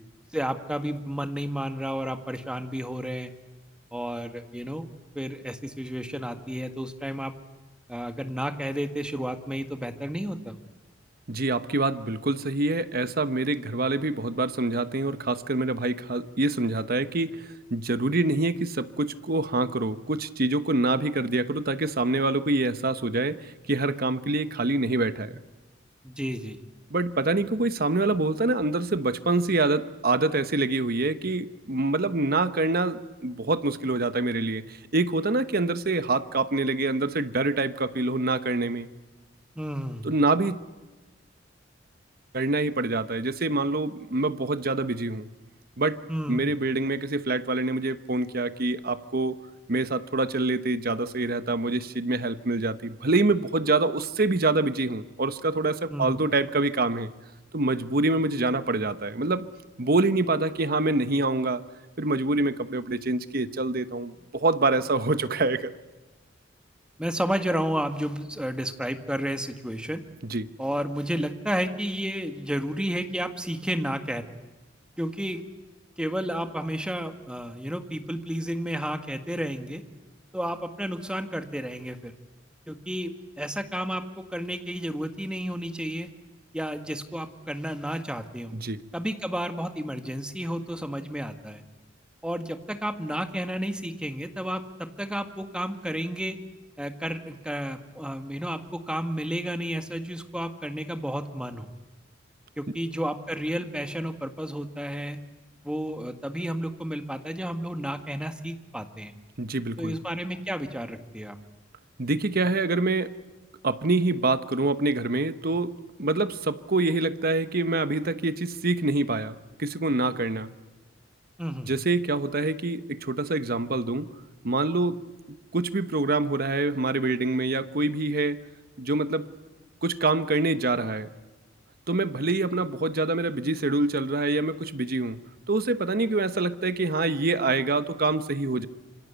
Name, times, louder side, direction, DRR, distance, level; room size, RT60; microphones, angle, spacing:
voice 1, 0.3-3.3 3.9-4.9 5.2-7.3 7.9-10.6 26.0-26.6 39.6-40.1 46.1-46.4 55.9-56.2 67.0-70.0 70.6-74.2 75.0-75.4 76.0-79.8 80.3-82.1 82.7-83.1 83.4-86.1 86.5-88.5 88.9-91.6 92.2-96.4 96.8-101.7 102.6-105.2 105.6-109.1 109.8-111.4 121.4-121.7, equal, 5° right, 7 dB, 1.8 m, -31 dB
voice 2, 11.3-17.4 17.7-25.4 26.9-38.9 40.0-40.5 42.3-45.3 45.8-46.0 46.3-49.4 49.7-57.1 57.5-59.5 59.8-61.6 62.0-65.7 70.2-70.5 88.5-88.8 109.4-109.9 112.0-113.1 113.6-120.5 121.7-124.1 124.4-125.0 125.5-128.4 128.8-129.2 129.8-131.1 131.9-135.2 135.5-138.7, right 2 dB, 55° right, 12 dB, 1.2 m, -26 dB
26.5 x 26.0 x 8.2 m, 1.2 s
head